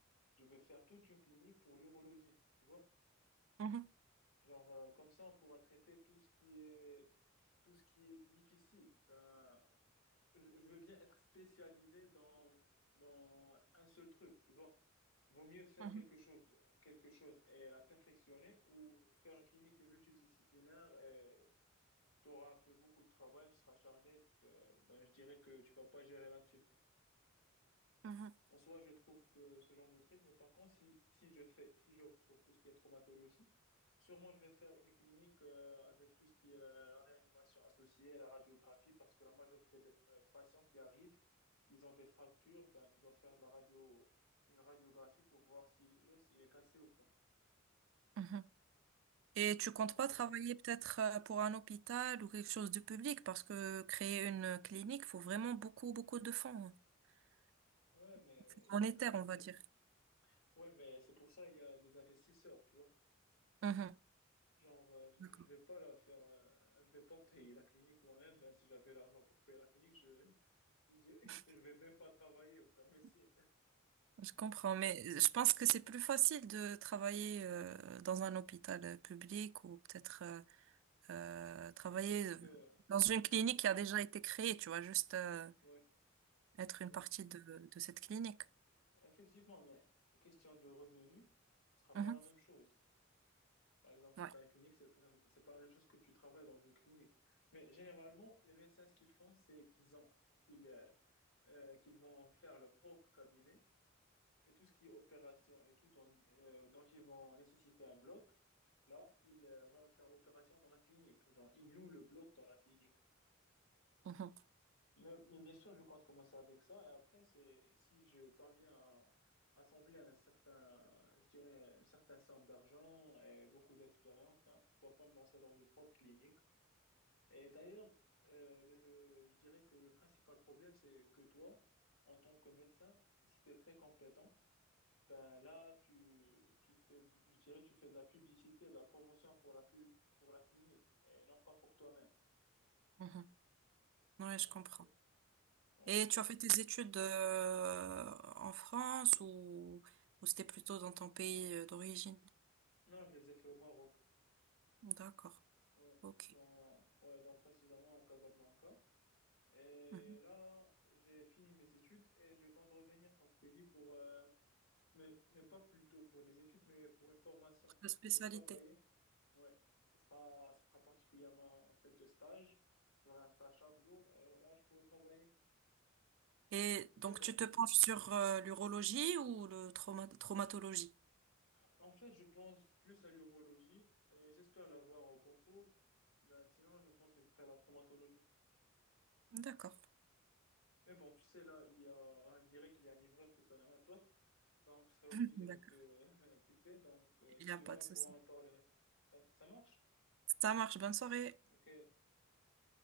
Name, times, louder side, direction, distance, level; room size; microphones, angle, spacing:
voice 1, 0.4-2.3 2.6-2.9 4.4-7.1 7.6-9.7 10.3-12.6 12.9-14.7 15.3-21.5 22.2-26.6 28.5-32.1 32.5-33.4 34.0-41.2 41.7-44.0 44.5-46.9 49.7-50.2 57.9-59.3 60.2-62.9 64.6-70.4 70.9-73.5 74.3-74.6 81.9-82.8 83.2-83.5 85.6-85.8 86.9-87.0 88.9-89.8 90.2-91.2 91.8-92.7 93.8-100.1 100.5-100.9 101.4-103.6 104.5-108.2 108.9-112.9 115.0-119.1 119.6-126.3 127.3-127.9 128.2-131.6 132.1-133.0 133.3-134.3 135.1-140.8 141.0-142.1 144.2-144.7 145.8-146.0 152.9-153.9 155.8-158.8 159.5-164.3 164.9-167.8 168.1-168.8 169.3-169.6 170.1-172.6 173.0-175.3 177.0-177.3 181.5-185.7 186.2-188.2 190.8-194.0 194.7-198.6 199.1-199.8 201.5-201.9, left 1 dB, 85° left, 2.9 m, -60 dB
voice 2, 3.6-3.9 15.8-16.0 28.0-28.3 48.2-48.4 49.4-56.7 58.7-59.6 63.6-64.0 65.2-65.3 71.3-71.4 74.2-80.4 81.1-82.5 82.9-85.5 86.6-88.4 91.9-92.2 94.2-94.3 114.1-114.4 143.0-143.3 144.2-144.9 145.9-149.8 150.2-152.2 154.8-155.3 156.0-156.3 159.9-160.2 167.8-168.6 176.5-180.9 189.3-189.7 195.1-195.6 197.4-198.0 200.4-201.4, right 10 dB, 65° right, 0.3 m, -40 dB
14.0 x 5.0 x 2.5 m
head